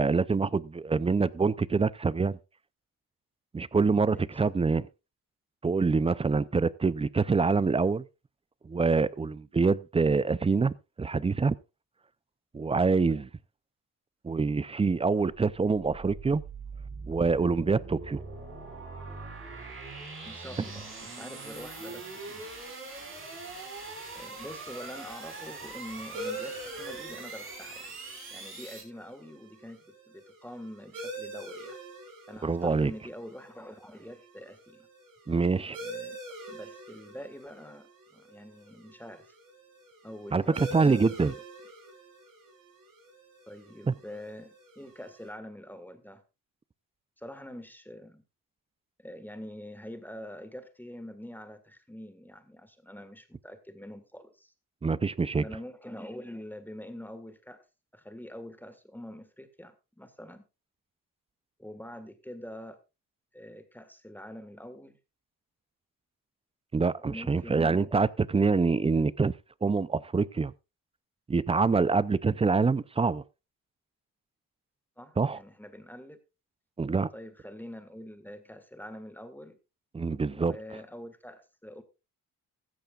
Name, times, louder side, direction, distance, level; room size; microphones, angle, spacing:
voice 1, 0.0-2.4 3.5-4.9 5.6-8.0 8.6-11.6 12.5-13.3 14.2-16.4 17.1-18.2 32.4-32.9 35.3-35.8 40.3-41.3 43.9-44.0 54.8-55.4 66.7-68.1 68.3-69.3 69.6-70.5 71.3-73.2 75.2-75.4 76.8-77.1 79.9-80.6, right 4 dB, 15° right, 0.5 m, -25 dB
sound 1, 15.3-28.8, right 3 dB, 35° right, 5.3 m, -42 dB
voice 2, 20.2-22.5 24.1-27.9 28.3-31.8 32.3-34.9 35.8-36.2 36.5-39.3 40.0-41.2 43.5-46.2 47.2-48.2 49.0-54.5 55.4-57.6 57.9-60.5 61.6-62.8 63.3-65.0 67.0-68.1 75.0-76.2 77.1-79.6 80.3-81.8, left 1 dB, 5° left, 1.7 m, -45 dB
sound 2, 26.1-45.3, right 1 dB, 75° right, 6.0 m, -45 dB
15.5 x 14.0 x 2.4 m
cardioid pair, 95°, 34 cm